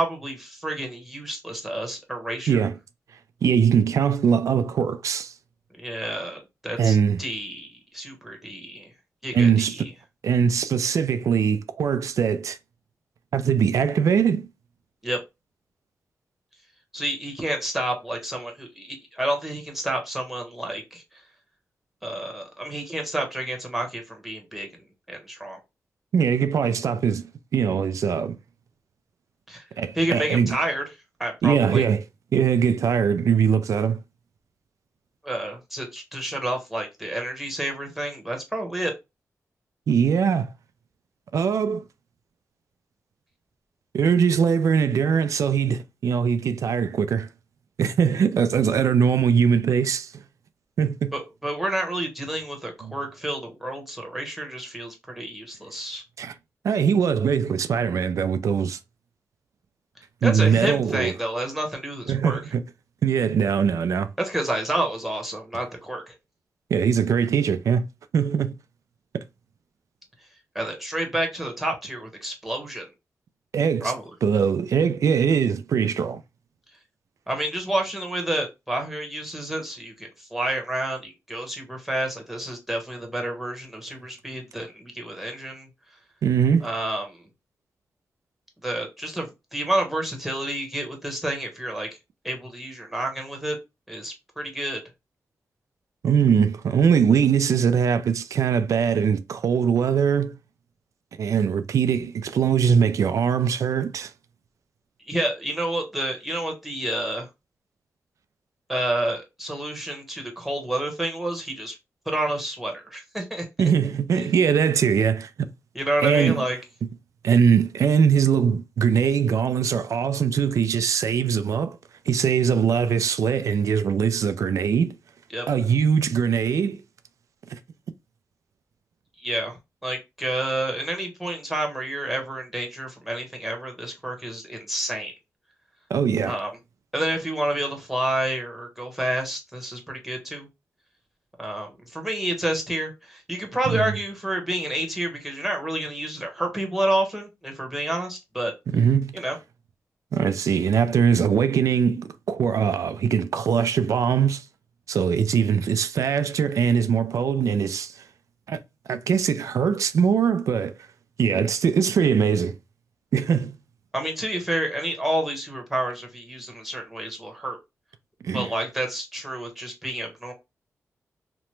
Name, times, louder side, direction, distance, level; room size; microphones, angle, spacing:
voice 1, 0.0-2.7 5.8-7.7 7.9-8.9 9.2-9.9 15.0-15.2 16.9-21.0 22.0-24.7 25.1-25.6 29.5-29.6 29.9-30.8 31.2-31.8 35.2-38.9 51.1-56.0 60.2-62.4 64.2-66.1 70.5-72.9 73.8-74.1 77.3-85.7 86.6-87.3 88.6-91.9 92.2-93.6 93.9-94.8 105.1-107.3 108.7-111.8 112.1-113.4 114.1-114.3 115.7-116.6 125.3-125.5 129.2-135.1 136.3-136.5 136.9-140.5 141.4-148.5 149.1-149.4 163.9-167.6 168.3-170.3, right 1 dB, 5° right, 1.1 m, -29 dB
voice 2, 2.5-2.8 3.4-5.3 6.8-7.2 9.3-9.7 10.2-12.6 13.3-14.5 26.1-28.4 29.8-30.6 31.4-32.0 32.3-34.0 39.9-40.5 41.3-41.8 43.9-47.3 47.8-50.2 50.8-51.1 52.8-52.9 56.2-56.3 56.6-58.8 60.2-61.1 62.1-62.6 63.0-64.1 66.7-67.9 68.1-68.6 69.1-69.2 73.5-73.9 74.2-76.2 86.2-86.7 96.0-100.4 101.2-104.1 113.6-115.5 116.0-116.4 117.2-121.8 122.1-125.0 125.5-126.8 127.5-127.6 135.9-136.4 143.7-143.9 148.7-149.2 150.1-154.4 154.9-158.0 158.5-158.6 158.9-160.7 161.2-162.6 163.1-163.6 168.2-168.5, right 7 dB, 75° right, 0.3 m, -21 dB
2.9 x 2.1 x 3.0 m
wide cardioid pair, 95°, 5 cm